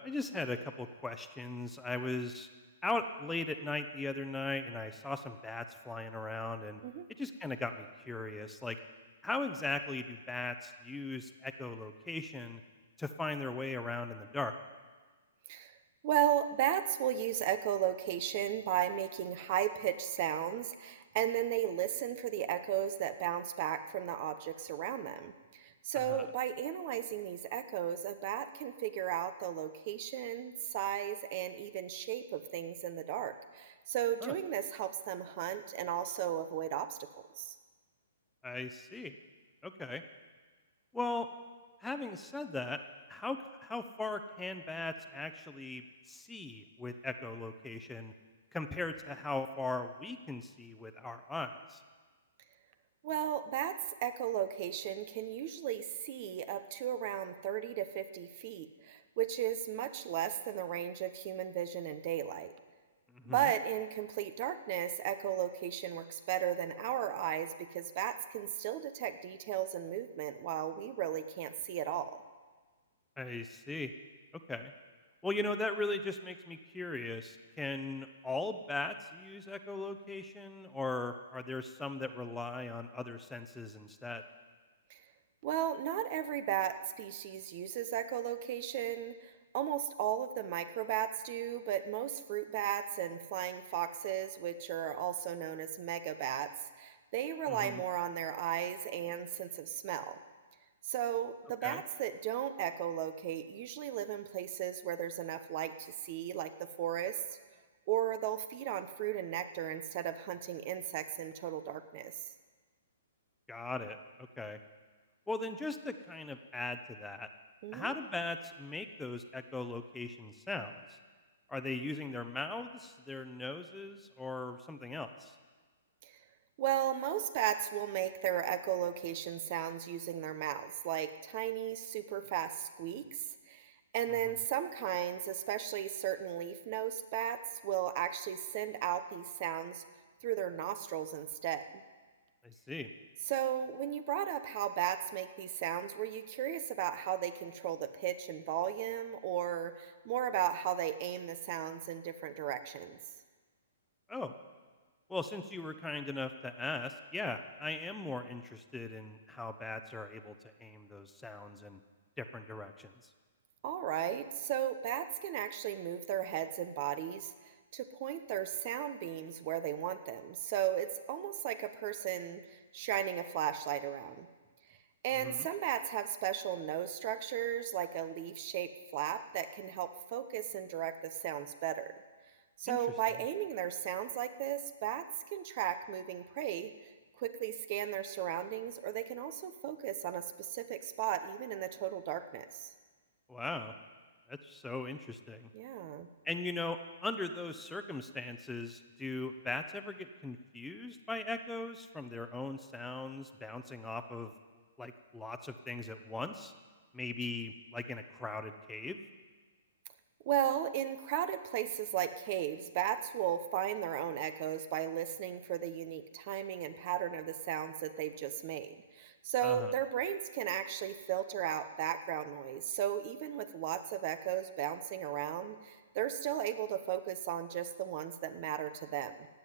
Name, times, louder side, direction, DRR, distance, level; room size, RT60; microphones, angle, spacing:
voice 1, 0.0-2.5 2.8-6.8 7.2-8.8 9.2-12.6 13.0-14.6 25.9-26.2 34.2-34.3 38.4-39.1 39.6-40.0 40.9-41.3 41.8-42.8 43.1-48.1 48.5-51.8 63.2-63.5 73.2-73.9 74.5-74.7 75.2-84.2 97.5-97.8 101.6-101.8 113.5-114.0 114.4-114.6 115.3-117.3 117.7-120.8 121.5-125.3 142.4-142.9 154.1-154.3 155.1-160.3 160.6-161.8 162.2-162.9 175.2-175.5 182.7-182.8 193.3-193.7 194.3-195.5 196.2-204.3 204.8-206.5 206.9-209.0 219.4-219.7, left 2 dB, 5° left, 7 dB, 0.9 m, -39 dB
voice 2, 16.0-37.1 37.4-37.5 53.0-62.5 63.3-72.2 84.9-85.0 85.4-96.5 96.8-100.2 100.8-107.2 107.9-112.1 117.6-117.9 126.0-126.1 126.6-139.8 140.2-141.7 143.3-153.0 163.6-167.3 167.7-174.3 175.0-182.0 182.6-186.7 187.2-192.7 195.5-196.1 210.3-229.3, right 11 dB, 45° right, 11 dB, 0.9 m, -35 dB
16.0 x 7.4 x 9.7 m, 1.4 s
hypercardioid pair, 145°, 0 cm